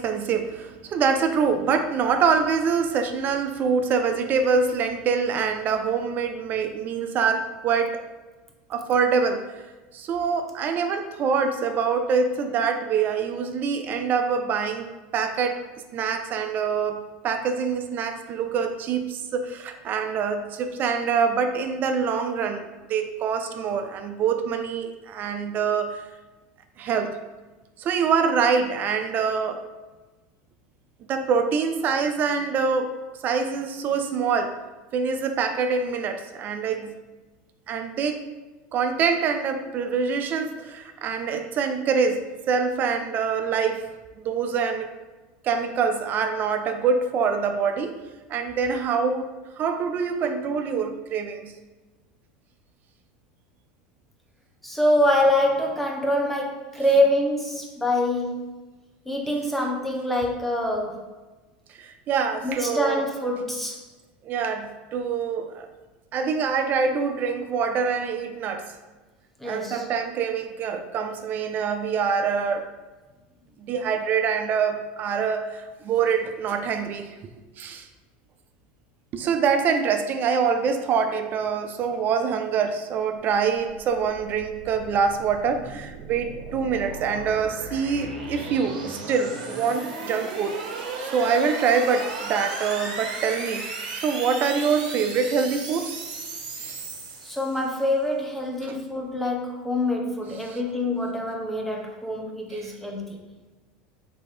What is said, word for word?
expensive. So that's a true, but not always. Uh, seasonal fruits, uh, vegetables, lentil, and uh, homemade ma- meals are quite affordable. So I never thought about it that way. I usually end up uh, buying packet snacks and uh, packaging snacks look uh, cheaps and uh, chips and uh, but in the long run they cost more and both money and uh, health. So you are right and. Uh, the protein size and uh, size is so small finish the packet in minutes and ex- and they content and uh, preparations and it's encourage self and uh, life those and chemicals are not uh, good for the body and then how how to do you control your cravings. So I like to control my cravings by eating something like uh, Yeah, mixed on so foods. yeah, to I think I try to drink water and eat nuts. And Yes. sometimes craving uh, comes when uh, we are uh, dehydrated and uh, are uh, bored, not hungry. So that's interesting. I always thought it uh, so was hunger. So try it. So one drink a glass water, wait two minutes and uh, see if you still want junk food. So I will try, but that. Uh, but tell me. So what are your favorite healthy foods? So my favorite healthy food like homemade food. Everything whatever made at home it is healthy.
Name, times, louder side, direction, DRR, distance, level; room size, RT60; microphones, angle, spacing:
voice 1, 0.0-8.0 8.7-9.5 9.9-15.6 15.9-26.0 26.8-27.2 27.8-29.6 31.1-32.9 33.2-34.5 34.9-37.0 37.7-38.2 38.7-43.8 44.2-44.9 45.4-47.9 48.3-49.3 49.6-51.5 61.7-63.0 64.2-65.7 66.1-68.7 69.4-72.7 73.6-77.9 79.1-90.6 91.0-93.7 93.9-96.0 96.6-96.8 98.7-98.8 100.5-100.6 102.5-102.7, right 6 dB, 40° right, 7 dB, 0.5 m, -25 dB
voice 2, 54.6-58.4 59.1-61.1 62.4-63.8 69.4-69.9 97.2-103.2, left 1 dB, 5° left, 0 dB, 0.8 m, -25 dB
sound 1, 83.4-97.8, right 3 dB, 85° right, 1.3 m, -36 dB
4.0 x 2.8 x 4.6 m, 1.2 s
supercardioid pair, 115°, 5 cm